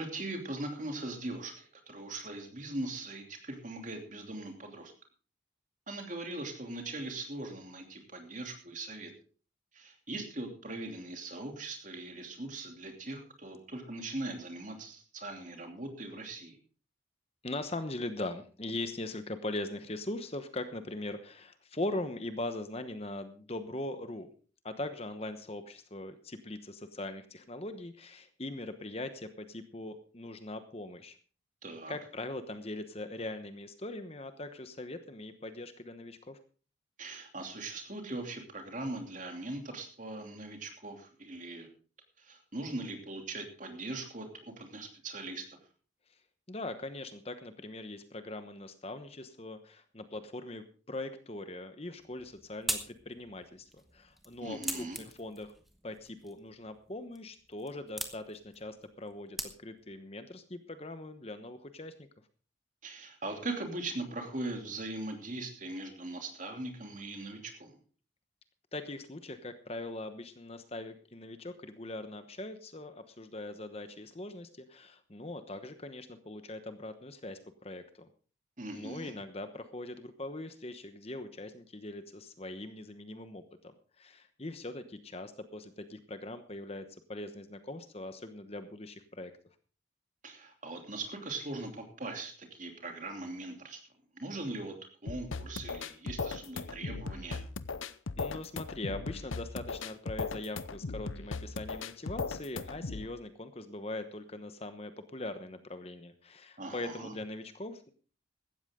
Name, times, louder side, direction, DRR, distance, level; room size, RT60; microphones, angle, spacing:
voice 1, 0.0-4.9 5.9-9.1 9.7-16.6 31.6-32.0 37.0-41.7 42.2-45.4 54.4-55.0 62.8-67.8 78.6-79.1 90.2-93.8 94.2-94.7 95.0-97.4 106.6-107.1, right 2 dB, 40° right, 4 dB, 2.9 m, -40 dB
voice 2, 17.4-24.3 24.6-31.2 31.9-36.4 46.5-55.5 55.8-62.1 68.7-78.1 78.7-83.7 84.0-89.3 98.2-107.9, left 2 dB, 30° left, 9 dB, 1.0 m, -41 dB
sound 1, 52.0-60.0, equal, ahead, 1.3 m, -43 dB
sound 2, 95.1-103.1, left 4 dB, 90° left, 0.7 m, -38 dB
16.5 x 13.0 x 3.7 m, 0.38 s
head